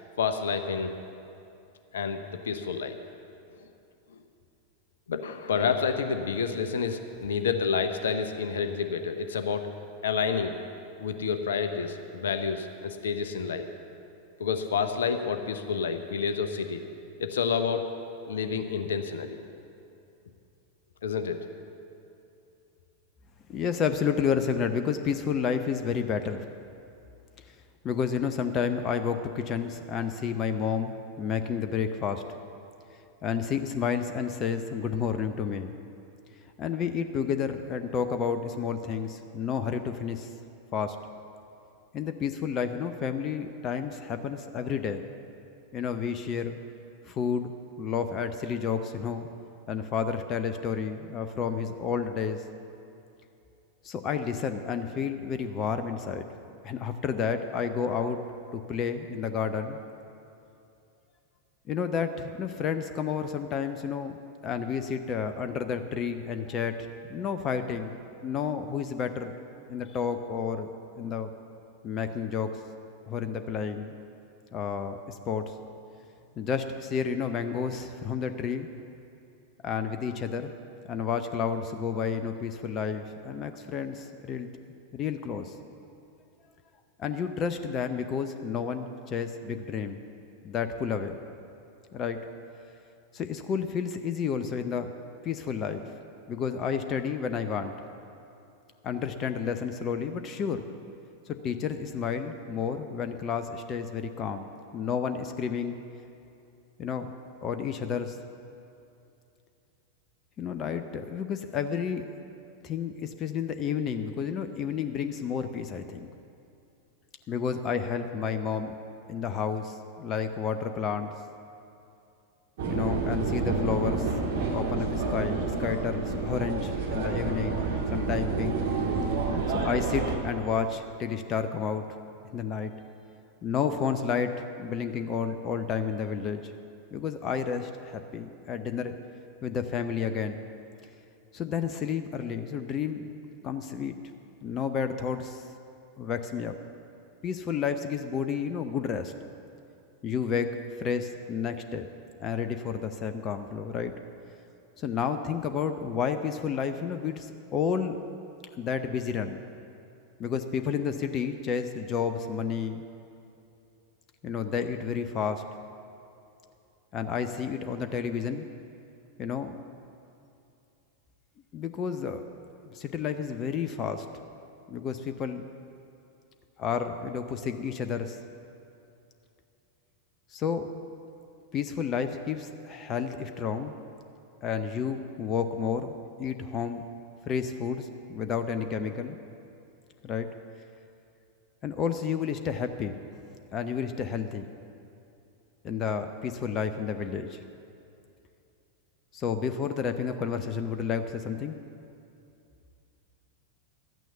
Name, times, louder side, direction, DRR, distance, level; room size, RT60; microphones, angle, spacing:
voice 1, 0.2-0.9 1.9-2.9 5.1-9.7 10.0-10.5 11.0-13.7 14.4-16.8 17.2-17.9 18.3-19.4 21.0-21.4, left 6 dB, 65° left, 8 dB, 0.8 m, -29 dB
voice 2, 23.5-26.5 27.8-32.2 33.2-35.7 36.6-40.3 40.7-41.0 41.9-45.0 45.7-46.6 47.0-49.3 49.7-52.4 53.8-56.3 56.6-58.2 58.5-59.8 61.7-64.2 64.4-69.3 69.7-70.7 71.0-71.3 71.8-72.6 73.1-73.9 74.5-75.5 76.4-78.7 79.6-80.5 80.8-84.5 84.9-85.5 87.0-90.0 90.4-91.2 91.9-92.2 93.1-94.9 95.2-95.9 96.3-97.8 98.8-100.6 101.4-104.4 104.7-105.8 106.8-107.1 107.4-108.2 110.4-112.1 112.6-116.1 117.3-118.7 119.1-121.1 122.7-124.1 124.5-128.6 129.5-131.9 132.3-132.7 133.4-136.5 136.9-139.0 139.4-140.4 141.3-143.1 143.4-144.0 144.4-145.4 146.0-146.5 147.2-149.1 150.0-151.9 152.2-153.9 154.8-158.0 158.6-159.5 160.2-162.8 164.2-165.4 166.9-168.5 169.2-169.5 171.5-172.2 172.7-174.1 174.7-175.4 176.6-178.2 180.3-180.7 181.5-183.7 184.4-186.8 187.3-189.2 190.0-190.3 191.6-192.9 193.5-194.5 195.6-197.4 199.1-201.6, left 7 dB, 30° left, 8 dB, 0.7 m, -31 dB
sound 1, 122.6-130.2, right 4 dB, 50° right, 2.1 m, -29 dB
13.0 x 9.1 x 6.9 m, 2.7 s
figure-of-eight pair, 90°, 0 cm